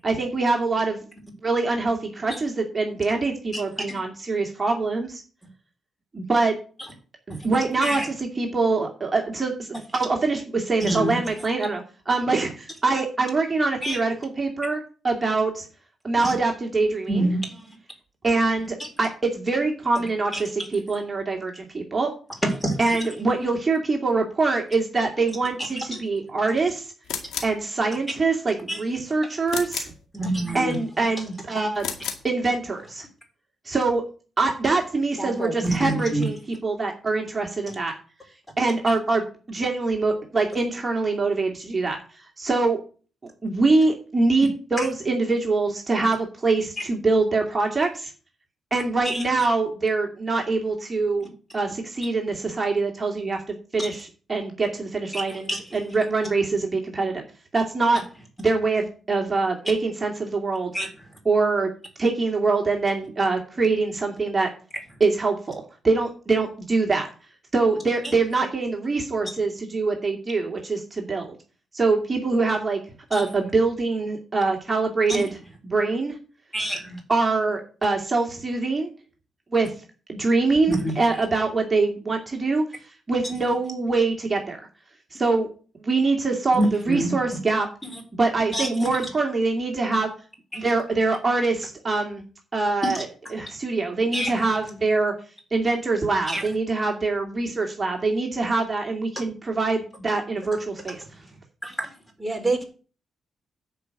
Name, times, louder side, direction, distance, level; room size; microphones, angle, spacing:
voice 1, 0.0-1.0 1.4-5.2 6.1-6.5 7.3-15.7 16.0-17.3 18.2-22.1 22.8-26.9 27.4-29.9 30.5-31.9 32.2-33.1 33.6-34.0 34.4-36.4 36.6-37.9 38.6-39.2 39.5-42.0 42.4-42.8 43.4-48.1 48.7-57.2 57.5-58.0 58.4-60.7 61.2-61.7 62.0-64.5 65.0-65.6 65.8-67.1 67.5-71.3 71.7-72.8 73.1-75.3 75.6-76.2 77.1-78.9 79.5-79.7 80.1-82.6 83.1-84.6 85.1-85.5 85.8-87.7 88.2-90.1 90.6-92.2 92.5-93.1 93.3-95.1 95.5-101.0, right 3 dB, 30° right, 2.5 m, -24 dB
voice 2, 10.8-11.1 13.8-14.0 16.2-16.3 17.1-17.7 20.3-20.4 22.4-23.0 25.8-26.0 28.7-28.8 30.1-30.8 35.6-36.2 49.0-49.2 53.8-53.9 55.1-55.6 60.7-60.9 68.0-68.1 73.1-73.2 76.5-77.0 80.7-80.9 86.5-87.1 87.8-88.0 88.5-88.9 92.8-93.0 94.1-94.3 96.3-96.4 101.6-101.9, right 1 dB, 10° left, 4.2 m, -27 dB
sound 1, 27.1-27.6 29.5-30.0 31.8-32.3, left 7 dB, 90° left, 2.1 m, -32 dB
voice 3, 35.2-35.6 102.2-102.6, right 3 dB, 5° right, 4.1 m, -26 dB
10.5 x 5.0 x 8.2 m
cardioid pair, 75°, 0 cm